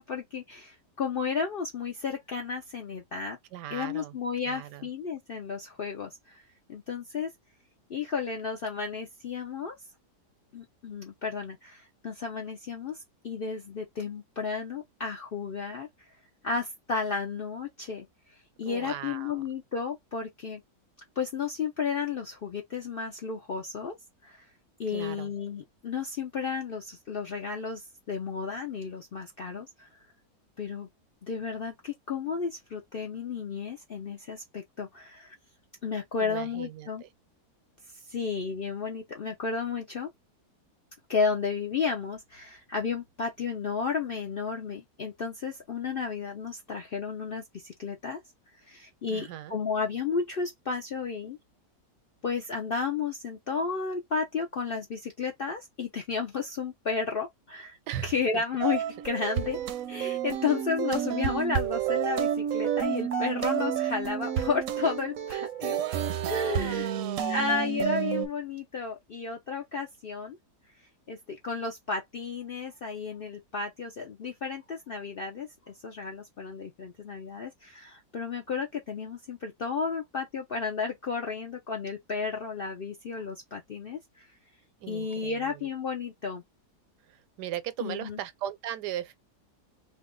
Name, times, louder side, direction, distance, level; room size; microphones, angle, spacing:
voice 1, 0.0-3.4 3.7-6.4 6.7-7.3 7.9-9.8 10.5-13.0 13.2-15.9 16.4-18.1 18.6-20.6 21.2-23.9 24.2-24.4 24.8-29.9 30.6-30.9 31.2-35.3 35.8-37.0 38.1-40.1 41.1-48.2 48.7-51.4 52.2-57.8 58.0-59.6 59.9-65.8 66.3-66.9 67.3-70.4 71.1-84.3 84.9-86.4 87.8-88.2, left 5 dB, 65° left, 0.5 m, -33 dB
voice 2, 3.5-4.2 4.4-4.9 18.6-19.4 24.9-25.3 36.2-37.1 49.1-49.6 57.9-58.4 65.6-67.6 84.8-85.7 87.1-89.2, right 11 dB, 85° right, 1.2 m, -38 dB
sound 1, 58.6-68.3, right 9 dB, 65° right, 0.9 m, -30 dB
2.7 x 2.4 x 3.7 m
omnidirectional pair, 1.7 m